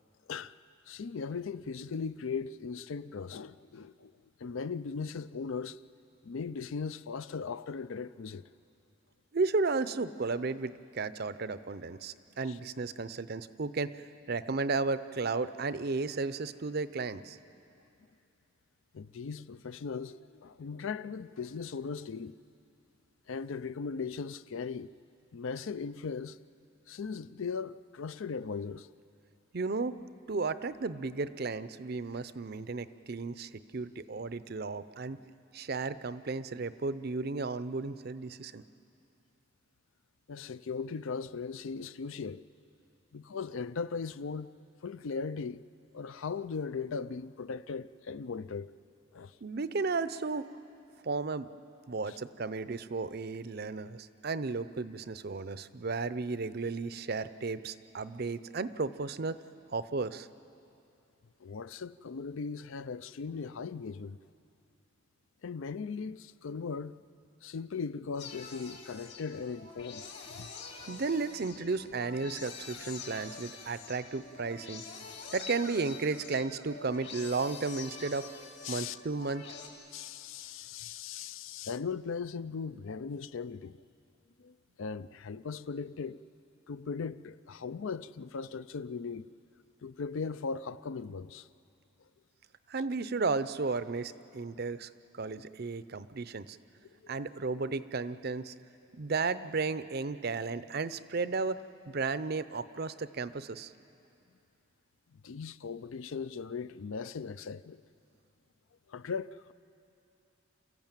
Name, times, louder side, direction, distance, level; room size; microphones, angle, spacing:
voice 1, 0.9-4.1 4.4-5.8 6.2-8.5 12.4-12.6 18.9-22.3 23.3-24.9 25.3-26.4 26.9-28.9 40.3-42.4 43.1-44.6 44.8-45.6 45.9-48.7 49.1-49.4 52.1-52.2 61.4-64.2 65.4-67.0 67.4-70.5 78.6-79.0 79.9-83.8 84.4-86.2 86.7-89.3 89.8-91.5 92.8-92.9 95.2-95.4 97.0-97.1 105.1-107.8 108.9-109.5, left 5 dB, 70° left, 0.5 m, -38 dB
voice 2, 9.3-17.4 29.5-30.0 30.3-35.2 35.5-38.6 49.4-50.6 51.0-51.5 51.9-59.4 59.7-60.3 70.9-74.8 75.3-78.3 78.7-79.5 92.7-96.6 97.1-98.5 99.0-103.7, right 4 dB, 50° right, 0.6 m, -34 dB
sound 1, 68.2-79.7, left 5 dB, 55° left, 2.6 m, -46 dB
28.5 x 15.0 x 9.0 m
head